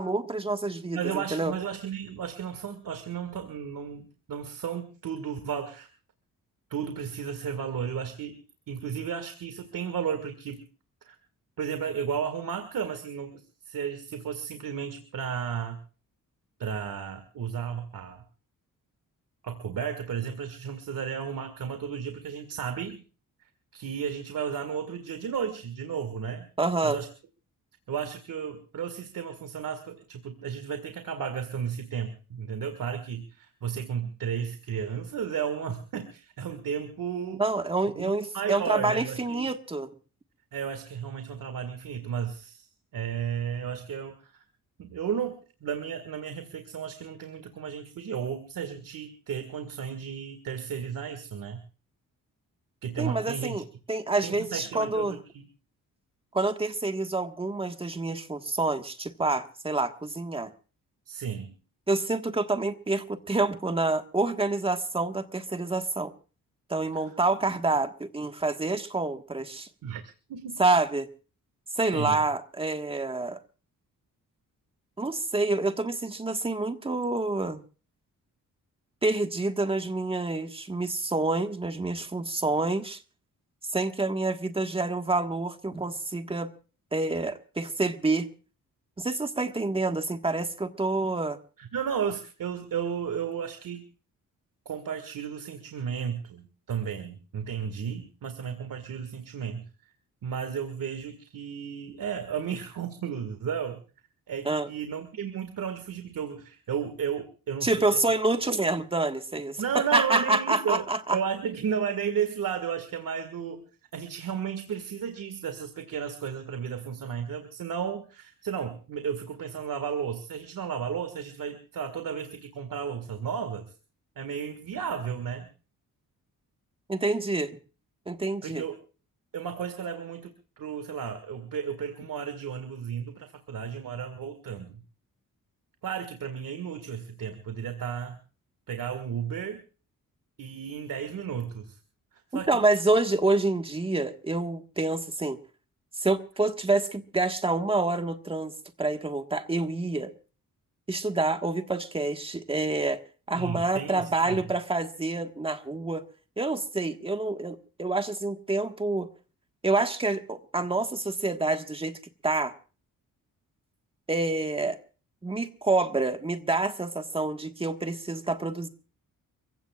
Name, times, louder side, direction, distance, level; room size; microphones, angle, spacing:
voice 1, 0.0-1.5 26.6-27.0 37.4-39.9 53.0-55.2 56.3-60.5 61.9-66.1 66.7-69.7 70.6-71.1 71.8-73.4 75.0-77.6 79.0-83.0 83.7-86.5 86.9-88.3 89.0-91.4 104.4-104.7 107.6-109.6 109.9-111.2 126.9-127.6 128.1-128.6 142.5-145.4 146.0-148.5 148.8-150.1 150.9-153.0 153.3-156.0 156.4-159.1 159.6-162.0 162.2-162.5 164.1-164.8 165.2-168.7, right 2 dB, 15° right, 1.5 m, -27 dB
voice 2, 0.9-5.9 6.7-8.4 8.7-10.6 11.1-11.2 11.6-15.8 16.6-18.2 19.4-23.0 23.7-26.5 26.8-27.1 27.9-37.5 38.0-39.5 40.5-44.4 44.8-51.6 52.8-53.6 54.2-55.4 61.1-61.6 66.9-67.1 69.8-70.6 71.9-72.2 91.6-93.8 94.7-99.9 100.2-103.8 104.3-108.0 109.6-110.9 111.1-113.7 113.9-123.7 124.2-125.5 128.4-128.8 129.3-134.8 135.8-138.2 138.7-139.6 140.4-141.8 142.1-142.6 153.3-154.4, right 7 dB, 70° right, 2.0 m, -33 dB
30.0 x 16.0 x 2.4 m
wide cardioid pair, 150°, 35 cm